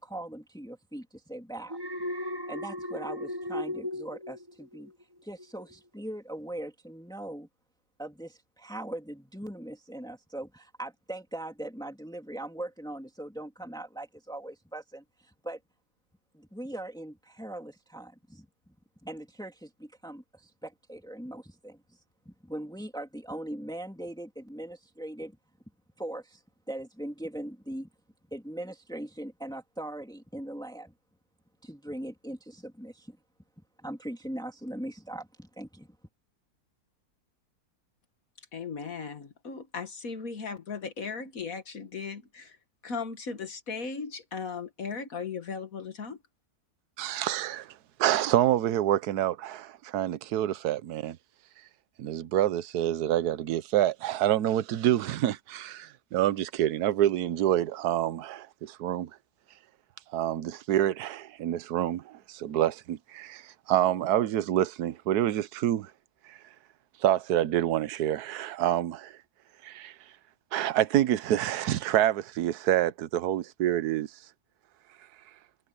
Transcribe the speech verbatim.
call them to your feet to say bow. And that's what I was trying to exhort us to be, just so spirit aware to know of this power, the dunamis in us. So I thank God that my delivery, I'm working on it, so don't come out like it's always fussing. But we are in perilous times, and the church has become a spectator in most things. When we are the only mandated, administrated force that has been given the administration and authority in the land to bring it into submission. I'm preaching now, so let me stop. Thank you. Amen. Oh, I see we have Brother Eric. He actually did come to the stage. Um, Eric, are you available to talk? So I'm over here working out, trying to kill the fat man. And his brother says that I got to get fat. I don't know what to do. No, I'm just kidding. I've really enjoyed um, this room. Um, the spirit in this room. It's a blessing. Um, I was just listening, but it was just two thoughts that I did want to share. Um, I think it's a travesty. It's sad that the Holy Spirit is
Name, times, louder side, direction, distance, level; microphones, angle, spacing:
voice 1, 0.0-1.8 2.5-4.9 5.2-7.5 8.0-15.0 15.4-15.6 16.3-18.5 19.0-22.0 22.3-25.4 26.0-26.4 26.7-27.9 28.3-30.9 31.6-33.2 33.6-36.0, right 1 dB, ahead, 2.6 m, -40 dB
Alarm, 1.7-5.0 5.4-5.7, left 1 dB, 15° right, 1.3 m, -36 dB
voice 2, 38.5-42.2 42.8-46.2, left 5 dB, 60° left, 1.8 m, -37 dB
voice 3, 47.0-47.7 48.0-51.2 52.0-59.1 60.1-65.9 66.3-66.4 67.0-69.1 69.6-69.9 70.5-74.1, right 12 dB, 75° right, 1.3 m, -27 dB
omnidirectional pair, 1.7 m